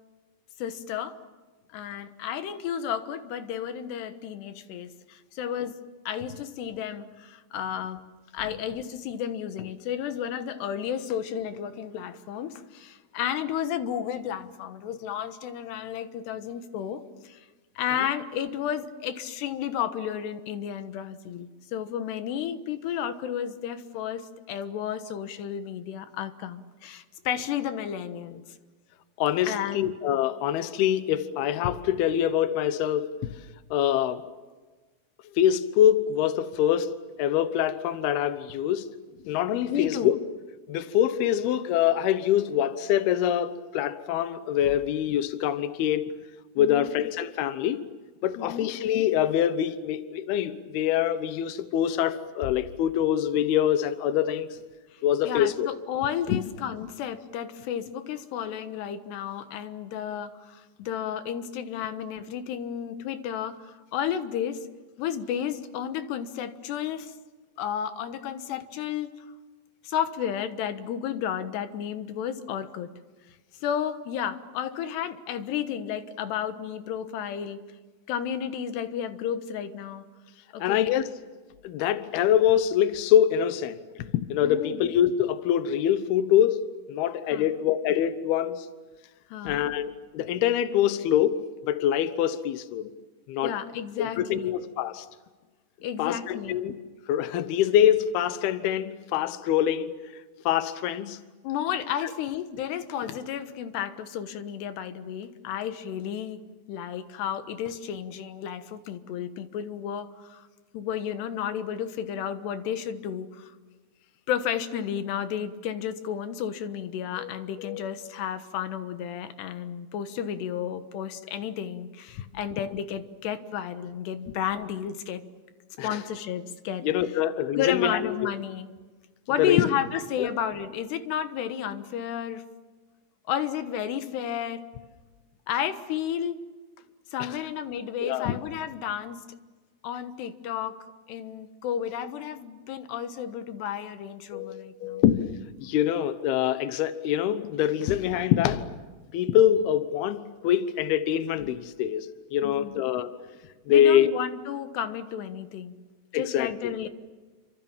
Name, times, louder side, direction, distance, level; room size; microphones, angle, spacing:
voice 1, 0.6-1.2 1.7-5.8 6.1-8.1 8.3-17.5 17.8-28.4 29.5-29.9 39.7-40.1 46.6-46.9 48.4-48.7 54.9-64.6 65.0-67.1 67.6-69.3 69.8-72.9 73.6-77.6 78.1-80.1 80.5-80.9 84.4-84.8 87.3-87.5 89.3-89.7 93.4-94.5 95.8-96.6 101.4-106.4 106.7-110.5 110.7-113.6 114.3-125.2 125.8-126.8 127.6-128.7 129.3-132.4 133.3-134.7 135.5-136.4 137.1-139.2 139.8-140.8 141.1-145.0 152.4-152.8 153.7-155.7 156.1-156.9, left 9 dB, 70° left, 2.9 m, -32 dB
voice 2, 29.2-33.3 33.7-34.2 35.4-36.9 37.2-38.9 39.3-40.2 40.7-46.0 46.6-47.8 48.2-54.5 55.0-55.7 56.3-56.4 80.6-81.1 81.6-88.7 89.4-92.9 93.3-93.5 94.0-95.1 96.0-96.7 97.1-99.9 100.5-101.2 117.2-117.3 117.6-117.8 125.8-126.0 126.8-128.3 129.4-129.6 130.2-130.3 137.2-137.4 138.0-138.4 144.3-144.5 144.8-145.2 145.6-148.7 149.1-153.1 153.7-154.1 156.1-156.8, left 10 dB, 85° left, 2.2 m, -24 dB
29.5 x 26.0 x 7.4 m
omnidirectional pair, 6.0 m